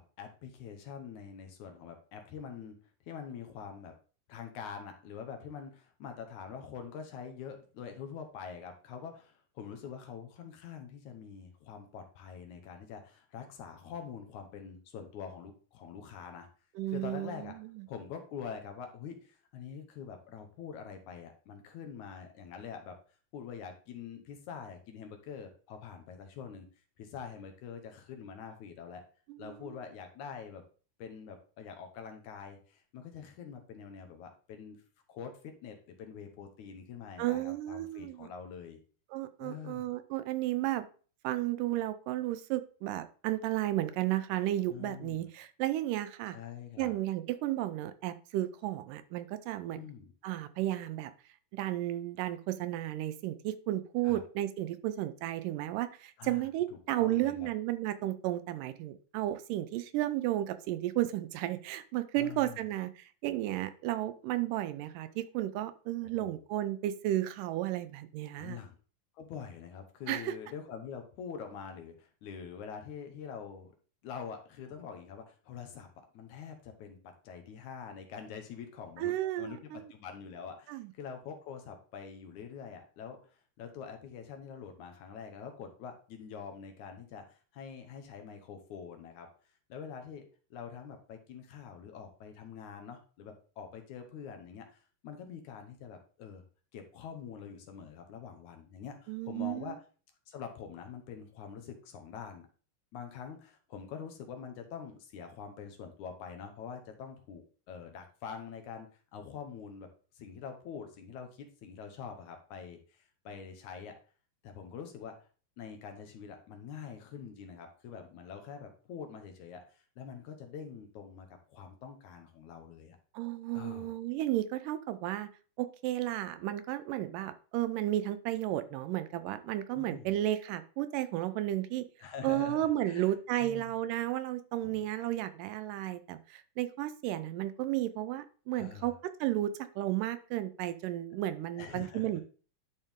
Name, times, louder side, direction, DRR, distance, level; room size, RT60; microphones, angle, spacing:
voice 1, 0.0-2.8 3.1-3.9 4.3-16.5 16.9-17.6 17.9-23.0 23.3-26.7 27.0-29.0 29.4-30.6 31.0-34.8 35.1-38.8 39.4-39.9 44.7-45.3 46.3-46.9 49.7-50.1 54.0-54.2 56.2-57.5 62.1-62.6 66.0-66.4 68.3-68.8 69.1-73.7 74.0-75.9 76.1-89.3 89.7-96.4 96.7-99.8 100.3-102.5 102.9-109.9 110.1-114.0 114.4-115.3 115.6-123.0 123.5-123.9 129.7-130.1 132.0-133.1 133.4-133.8 134.6-134.8 138.6-138.9 141.6-142.1, left 7 dB, 70° left, 5 dB, 2.2 m, -45 dB
voice 2, 16.8-17.9 29.3-29.8 37.2-38.3 39.1-40.9 41.2-46.4 46.8-49.8 50.2-51.1 51.5-68.6 70.1-70.3 79.0-79.9 80.7-80.9 99.1-99.8 123.1-125.3 125.6-131.9 132.2-138.9 139.2-142.2, right 14 dB, 80° right, 11 dB, 2.1 m, -33 dB
11.0 x 4.4 x 3.6 m, 0.38 s
omnidirectional pair, 3.9 m